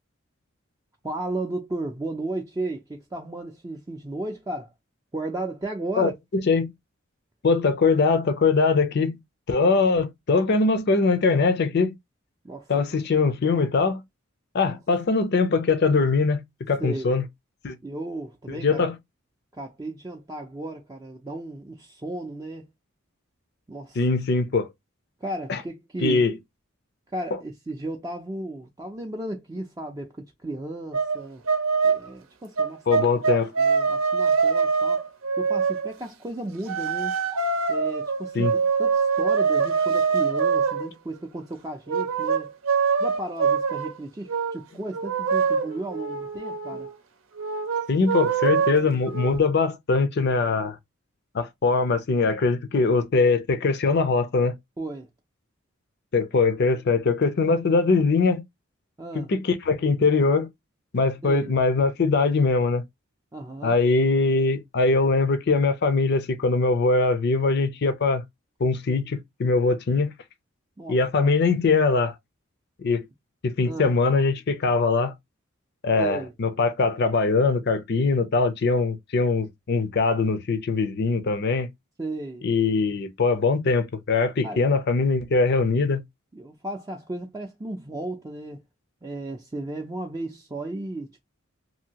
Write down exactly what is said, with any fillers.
Fala, doutor. Boa noite, ei. O que que você tá arrumando esse fim de noite, cara? Acordado até Ah, agora. Puxei. Pô, tô acordado, tô acordado aqui. Tô, tô vendo umas coisas na internet aqui. Tava Nossa, assistindo um filme e tal. Ah, passando o tempo aqui até dormir, né? Ficar com sei. sono. Eu O também, dia cara, tá. acabei de jantar agora, cara. Dá um, um sono, né? Nossa. Sim, sim, pô. Cara, que que. E. Cara, esse dia eu tava, tava lembrando aqui, sabe? Época de criança. É, tipo assim, eu nasci Pô, na bom tempo. roça, né? Nasci na roça e tal. Eu falo assim, como é que as coisas mudam, né? É, tipo assim, tem Sim. tanta história da gente quando é criança, tanta coisa que aconteceu com a gente, né? Já parou às vezes pra refletir, tipo, coisa, tanto que a gente evoluiu ao longo do tempo, cara? Sim, pô, com certeza. mu- Muda bastante, né? A, a forma, assim. Acredito que você, você cresceu na roça, né? Foi. Você- Pô, interessante. Eu cresci numa cidadezinha que Ah, pequena aqui, interior. Mas foi sei. mais na cidade mesmo, né? Aham. Aí, aí eu lembro que a minha família, assim, quando meu avô era vivo, a gente ia para um sítio que meu avô tinha, e a Nossa. família inteira lá. E de fim de Ah, semana a gente ficava lá. É, sei. meu pai ficava trabalhando, carpindo e tal, tinha um, tinha um, um gado no sítio vizinho também. Sei. E, pô, é bom tempo. Eu era Cara, pequena, a família inteira reunida. eu falo assim, as coisas parecem que não voltam, né? É, você vive uma vez só e, tipo,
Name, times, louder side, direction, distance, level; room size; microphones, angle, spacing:
voice 1, 1.0-4.7 5.1-6.1 12.4-12.7 14.6-14.8 16.8-17.1 17.8-18.8 19.5-22.7 23.7-24.0 25.2-26.3 27.1-31.4 31.9-35.0 35.4-37.1 37.7-38.5 38.8-42.5 43.0-46.9 54.8-55.1 59.0-59.3 61.2-61.5 63.3-63.7 70.8-71.3 73.6-73.9 76.0-76.3 82.0-82.4 84.4-84.6 86.3-88.6 89.0-91.2, right 2 dB, 15° right, 0.4 m, -34 dB
voice 2, 7.4-9.2 9.5-11.9 12.7-14.0 14.5-17.2 17.6-17.8 18.5-19.0 24.0-24.7 25.5-25.6 26.0-26.4 32.9-33.5 38.3-38.5 47.9-50.8 51.3-54.5 56.1-58.4 59.1-60.5 60.9-62.8 63.6-68.2 68.6-70.1 70.9-72.1 72.8-73.0 73.4-75.1 75.8-81.7 82.4-86.0, left 4 dB, 55° left, 0.5 m, -22 dB
sound 1, 30.9-31.2 31.5-32.1 32.6-35.9 36.7-40.9 41.9-43.9 44.3-44.6 44.9-46.9 47.4-49.4, right 5 dB, 80° right, 0.7 m, -24 dB
2.7 x 2.7 x 2.8 m
head